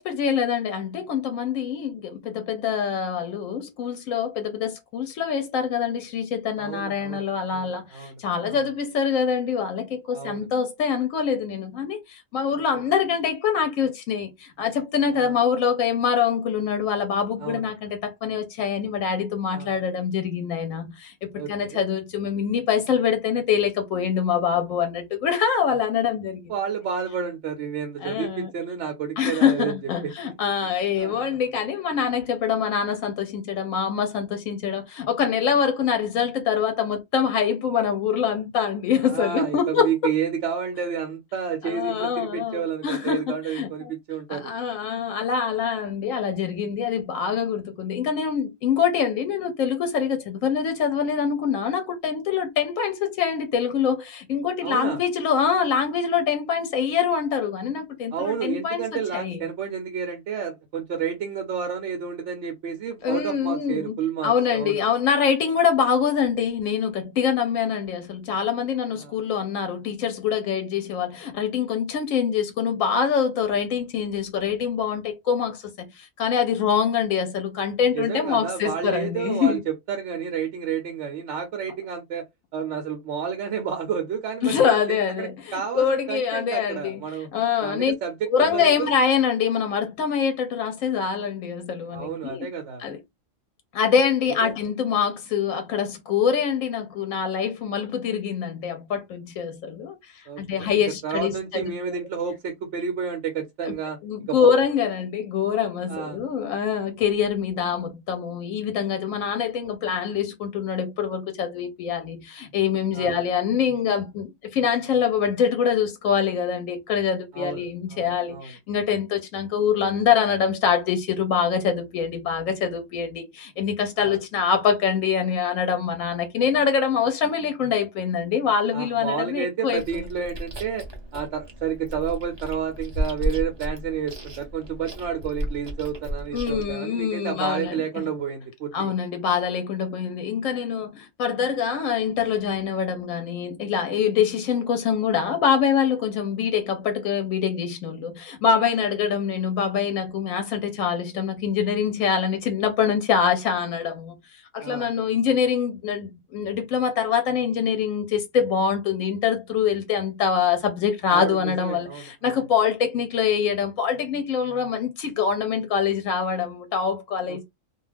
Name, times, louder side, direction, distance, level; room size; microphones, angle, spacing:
voice 1, 0.0-26.4 28.0-28.5 29.2-40.1 41.6-43.2 43.5-43.7 44.3-59.4 63.0-79.6 84.4-87.0 87.3-87.9 88.3-92.5 92.8-93.0 93.7-101.6 103.6-103.7 104.0-129.8 136.3-137.8 138.7-167.4, left 7 dB, 90° left, 1.0 m, -24 dB
voice 2, 6.6-8.7 10.1-10.5 12.5-12.6 15.1-15.4 17.4-17.7 19.5-19.8 21.3-21.8 26.5-29.8 30.0-30.1 31.0-31.4 39.1-44.5 54.6-55.0 58.1-64.8 68.9-69.2 77.9-82.2 82.5-87.3 87.6-88.9 91.9-92.8 94.4-94.5 100.3-104.0 104.3-104.5 105.9-106.2 112.9-113.2 117.3-118.6 124.0-124.2 128.7-130.9 131.1-138.9 154.6-154.9 161.1-162.4 167.3-167.4, right 7 dB, 70° right, 0.9 m, -30 dB
Chewing mastication, 129.8-136.7, equal, 30° right, 0.5 m, -33 dB
2.4 x 2.3 x 3.2 m
omnidirectional pair, 1.3 m